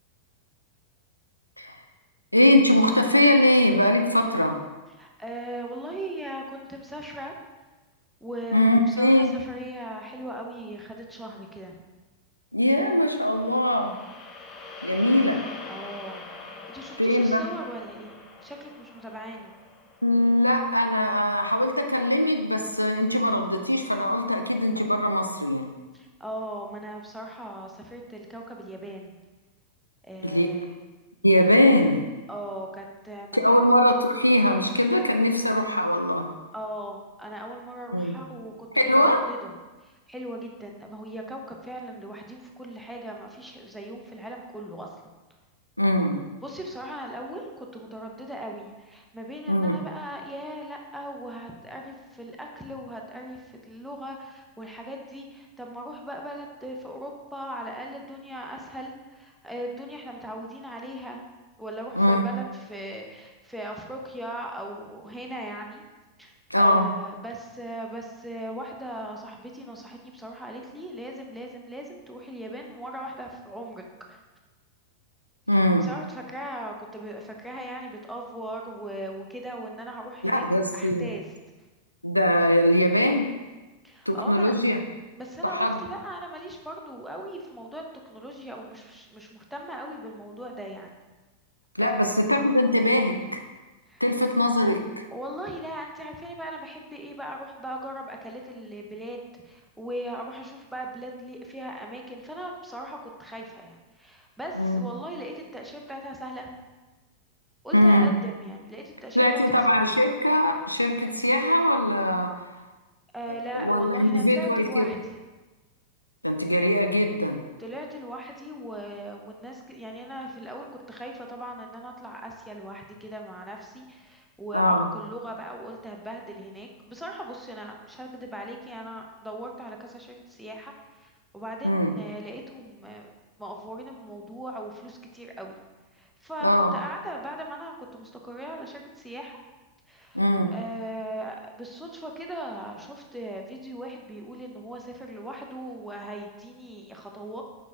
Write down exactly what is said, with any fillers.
ايه انت مختفية ليه بقالك فترة؟ أه والله كنت مسافرة و- امم وبصراحة فين؟ سفرية حلوة قوي، خدت شهر كده. يا ما شاء الله، جميلة. اه، انتي شفتيش فين ما الصور ولا ايه؟ شكلك مش متابعاني. لا، انا حاولت اكلمك بس انت ما ردتيش، فانا قلت اكيد انت برا مصر يعني. اه، ما انا بصراحة سافرت الكوكب اليابان. الي- اه. اليابان. آه، كانت انت اول مكان. مرة تروحيها مش كده؟ كان نفسي اروحها والله. اه، انا اول مرة اروحها مم. وكنت حلوة. مترددة. حلوة جدا، ما هي كوكب فعلا لوحدين في كل حاجة، ما فيش زيهم في العالم كله اصلا. امم بصي، بصراحة أنا الأول كنت مترددة قوي ما بين إن أنا امم بقى يا لأ، وهتقرف في الأكل وهتقرف في اللغة والحاجات دي. طب ما أروح بقى بلد في أوروبا، على الأقل الدنيا أسهل. آه، الدنيا احنا متعودين عليها. ولا أروح في بلد امم في في أفريقيا أو هنا يعني. اه. آه بس آه بس آه واحدة صاحبتي نصحتني بصراحة، قالت لي لازم لازم لازم تروحي اليابان مرة واحدة في عمرك. بس امم انا كنت فاكراها كنت ب- فاكراها يعني بتأفور و- وكده، وان انا هروح لا هناك بس احتاس. ده اليابان اه، ما انا تكنولوجيا بس انا قلت لا، رحب. انا ماليش برضو قوي في موضوع التكنولوجيا، او مش مش مش مهتمة قوي بالموضوع ده يعني. لا بس تاخد انتباهك، تلفت نظرك. والله لا، انت عارفاني بقى انا بحب ايه بقى، اروح بقى اجرب اكلات البلاد، واروح اشوف بقى بلاد لي- فيها اماكن، فانا بصراحة كنت خايفة يعني. بس مم. والله لقيت التأشيرة بتاعتها سهلة. قلت مم. هقدم يعني، لقيت التأشيرة طلعتي بتاعتها تبع سهلة. شركة شركة سياحة ولا آه لا ولا والله، انا طلعت individual كده؟ لوحدي. ده انت جريئة جدا. طلعت لوحدي و... والناس ج- يعني انا في الاول كنت خايفة طبعا ان انا اطلع اسيا لوحدي كده مع نفسي، وعمق اه. اللغة بقى، وقلت هتبهدل هناك بصراحة. بصي انا مش هكدب عليكي، انا دورت على كذا شركة سياحة، وبعدين مم. آه، لقيتهم آه، مقفورين بموضوع وفلوس كتير قوي. فكنت اه. قاعدة بعد ما انا كنت مستقرة على شركة سياحة. مم. آه بالصدفة كده شفت فيديو واحد بيقول ان هو سافر لوحده وهيديني خطوات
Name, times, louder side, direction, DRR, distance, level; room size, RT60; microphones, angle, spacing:
voice 1, 2.3-4.6 8.5-9.3 12.5-14.0 14.8-15.4 17.0-17.4 20.0-25.8 30.2-30.6 31.2-32.0 33.3-36.3 37.9-38.2 38.7-39.2 45.8-46.2 49.5-49.8 61.9-62.2 66.5-66.9 75.5-75.9 80.2-81.1 82.0-83.3 84.1-84.8 85.4-85.8 91.8-93.4 94.0-95.0 104.5-104.8 107.7-108.1 109.1-112.4 113.5-114.9 116.2-117.4 124.5-124.9 131.6-131.9 136.4-136.8 140.1-140.6, left 1 dB, 90° left, 6 dB, 0.4 m, -21 dB
voice 2, 5.0-7.3 8.2-11.8 15.7-16.3 16.7-19.5 25.9-29.2 30.1-30.7 32.3-33.6 36.5-38.9 39.3-39.5 39.8-44.9 46.4-61.2 61.6-65.8 66.2-66.3 66.6-73.8 74.1-74.2 75.8-80.4 80.7-81.2 83.8-84.5 85.1-87.8 88.1-90.9 91.8-92.1 93.9-94.0 95.1-106.5 107.6-109.8 113.1-115.0 117.6-130.7 131.0-133.1 133.4-135.6 136.0-139.4 139.9-140.2 140.5-147.4, right 1 dB, ahead, 0 dB, 0.9 m, -39 dB
sound 1, 13.2-21.5, left 3 dB, 25° left, 0.8 m, -44 dB
6.2 x 5.7 x 3.5 m, 1.2 s
figure-of-eight pair, 90°, 0 cm